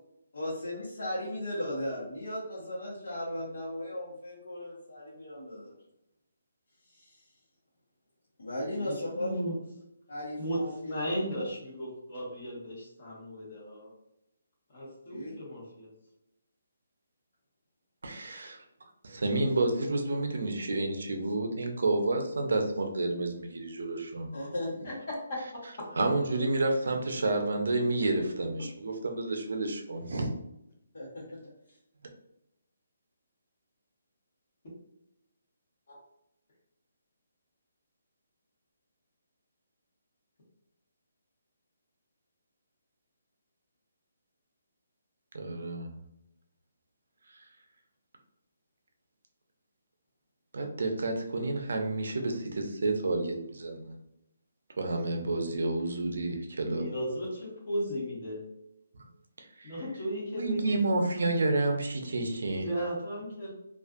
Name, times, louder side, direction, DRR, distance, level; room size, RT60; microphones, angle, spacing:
voice 1, 0.3-5.8 6.9-7.2 8.4-9.4 10.1-10.9 15.1-15.4 24.3-24.7 30.9-31.4 35.9-36.0, left 1 dB, 80° left, -7 dB, 1.0 m, -36 dB
voice 2, 8.8-9.5 10.4-13.9 14.7-15.9 24.8-25.2 56.7-58.4 59.6-61.0 62.5-63.5, equal, 40° left, -5 dB, 1.1 m, -35 dB
voice 3, 18.0-18.6 19.0-24.3 26.0-30.3 45.3-45.9 50.5-54.0 54.8-56.9 59.6-59.7 60.4-62.7, right 2 dB, 70° right, 4 dB, 0.5 m, -30 dB
2.5 x 2.4 x 2.4 m, 0.83 s
hypercardioid pair, 170°, 0 cm